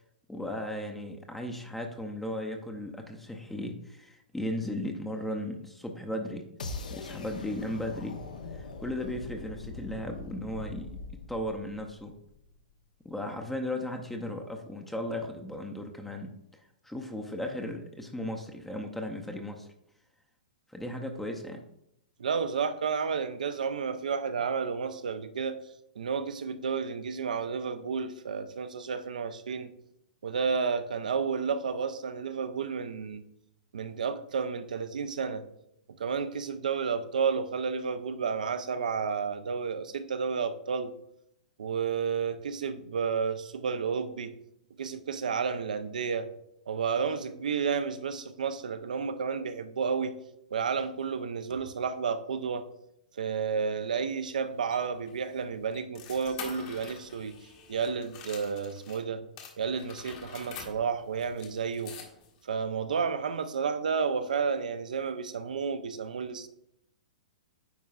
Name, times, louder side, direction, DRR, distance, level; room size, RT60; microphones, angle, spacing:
voice 1, 0.3-6.4 6.9-8.2 8.5-10.9 11.3-12.1 13.0-16.3 16.8-19.7 20.7-21.6, left 1 dB, 5° left, 3 dB, 0.6 m, -36 dB
sound 1, 6.6-12.6, left 3 dB, 70° left, 0.8 m, -42 dB
voice 2, 22.2-25.6 26.0-29.7 30.2-33.2 33.7-35.4 36.0-40.9 41.6-44.3 44.8-46.3 46.7-50.2 50.5-52.6 53.2-57.3 57.7-59.2 59.6-61.9 62.4-66.5, right 6 dB, 65° right, 10 dB, 0.5 m, -31 dB
sound 2, 54.3-59.0 59.4-62.4, left 6 dB, 45° left, 1.3 m, -47 dB
9.2 x 4.6 x 2.4 m, 0.78 s
figure-of-eight pair, 110°, 5 cm